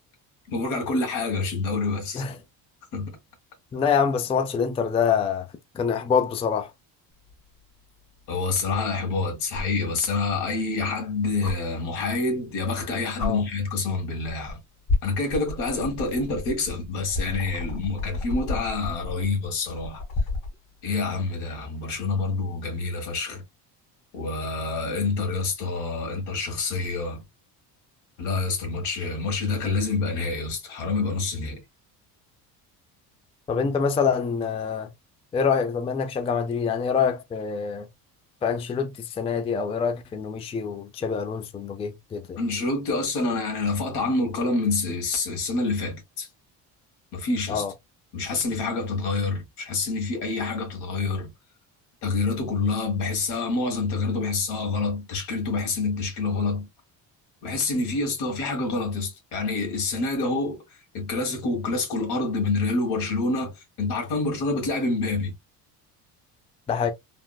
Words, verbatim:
بفرج على كل حاجة مش الدوري بس. لا يا عم، بس ماتش الانتر ده كان احباط بصراحة. هو الصراحة إحباط حقيقي، بس أنا أي حد محايد يا بخت أي حد اه. محايد قسما بالله يا عم. أنا كده كده كنت عايز أنتر إنتر تكسب، بس يعني الم- كان في متعة رهيبة الصراحة. إيه يا عم ده يا عم، برشلونة برضو جميلة فشخ. وإنتر يا اسطى، إنتر الشخصية. لا يا اسطى، الماتش الماتش ده كان لازم يبقى نهائي يا اسطى، حرام يبقى نص نهائي. طب انت مثلا آه، ايه رأيك بما انك شجع مدريد؟ يعني ايه رأيك في في انشيلوتي السنة دي، او ايه رأيك في انه مشي وتشابي الونسو انه جه كده؟ أنشيلوتي أصلا أنا يعني رفعت عنه القلم من س- الس- السنة اللي فاتت. مفيش يا اسطى. اه. مش حاسس ان في حاجه بتتغير، مش حاسس ان في اي حاجه بتتغير. تغييراته كلها بحسها، معظم تغييراته بحسها غلط، تشكيلته بحس ان التشكيله غلط. بحس ان في يا اسطى في حاجه غلط يا اسطى، يعني السنه ده اهو. الكلاسيكو كلاسيكو الارض بين ريال وبرشلونه. انت عارفان برشلونه بتلعب امبابي. ده حاجة.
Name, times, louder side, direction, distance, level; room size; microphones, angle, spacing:
voice 1, 0.5-2.2 2.9-3.2 8.3-14.6 15.0-20.0 20.8-23.4 24.1-27.2 28.2-31.6 42.4-46.3 47.1-47.6 48.1-51.3 52.0-56.7 57.4-60.6 60.9-65.3, left 3 dB, 80° left, 1.5 m, -27 dB
voice 2, 3.7-5.5 5.7-6.7 13.2-13.4 33.5-34.9 35.3-37.9 38.4-42.4 47.5-47.7 66.7-66.9, left 6 dB, 15° left, 0.3 m, -25 dB
sound 1, 7.3-7.4 9.5-9.8 11.4-11.6 12.7-12.8 13.2-13.3 14.2-14.5 14.9-20.5 22.2-22.3, left 3 dB, 50° left, 1.4 m, -30 dB
3.4 x 2.1 x 2.2 m
cardioid pair, 120°, 39 cm